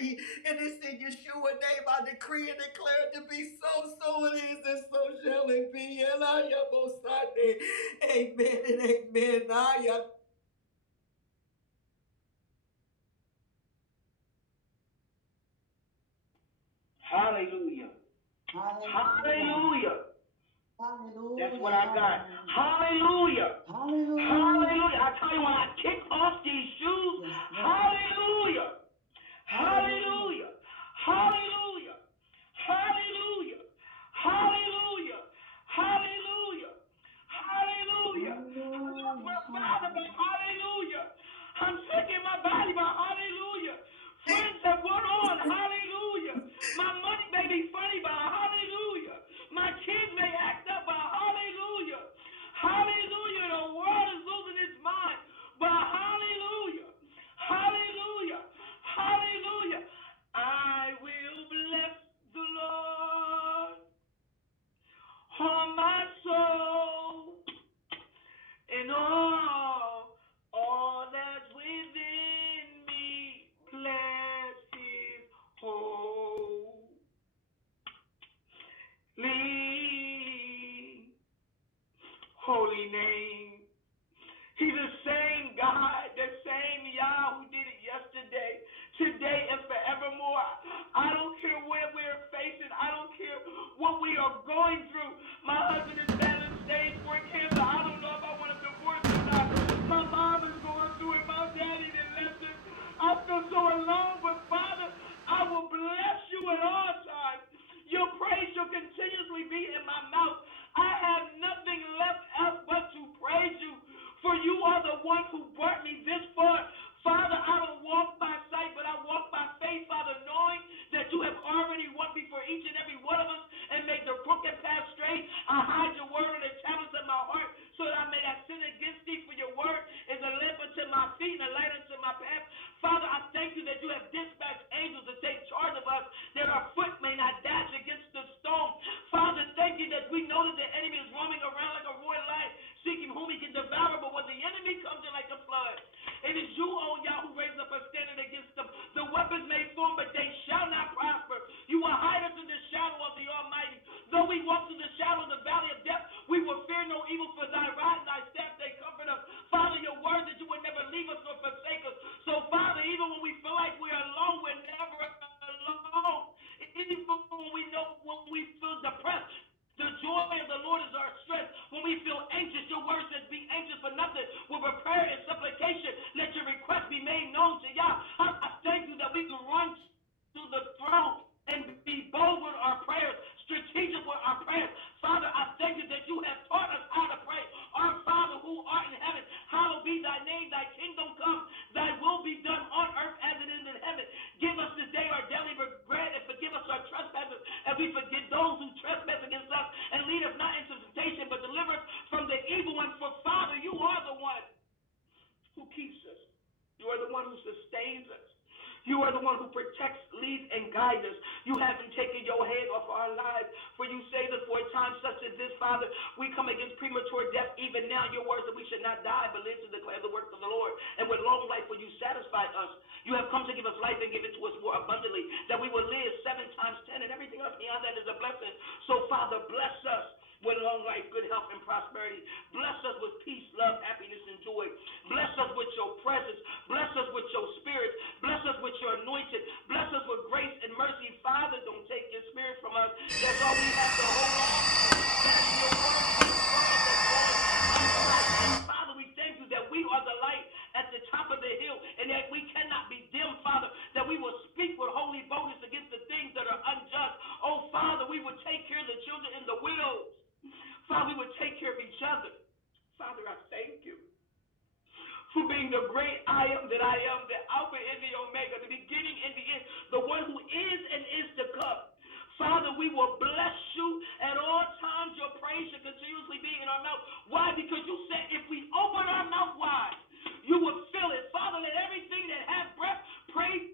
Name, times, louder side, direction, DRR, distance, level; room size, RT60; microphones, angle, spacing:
voice 1, 0.0-10.0 44.3-44.4 46.6-46.8, left 3 dB, 90° left, 9 dB, 1.1 m, -30 dB
voice 2, 17.0-17.9 18.8-20.0 21.4-23.5 24.2-28.7 29.1-32.0 32.5-36.7 37.3-38.4 38.7-61.9 62.3-63.8 64.9-67.4 68.3-70.1 70.5-73.4 73.7-75.2 75.6-76.9 78.5-78.9 79.2-81.1 82.0-83.6 84.2-107.4 107.7-169.4 169.8-179.8 180.3-181.1 181.5-204.4 205.7-206.1 206.8-208.2 208.5-255.8 256.1-260.0 260.5-262.3 263.0-264.0 264.9-283.6, left 3 dB, 25° left, 3 dB, 1.8 m, -33 dB
voice 3, 18.5-19.6 20.8-22.5 23.7-24.8 27.2-27.8 29.5-30.3 38.1-40.0, right 2 dB, 25° right, 3 dB, 1.6 m, -36 dB
sound 1, 95.7-105.6, right 4 dB, 85° right, 0.7 m, -37 dB
sound 2, 243.1-248.6, left 1 dB, 5° left, 1.1 m, -27 dB
15.0 x 11.5 x 2.3 m, 0.42 s
head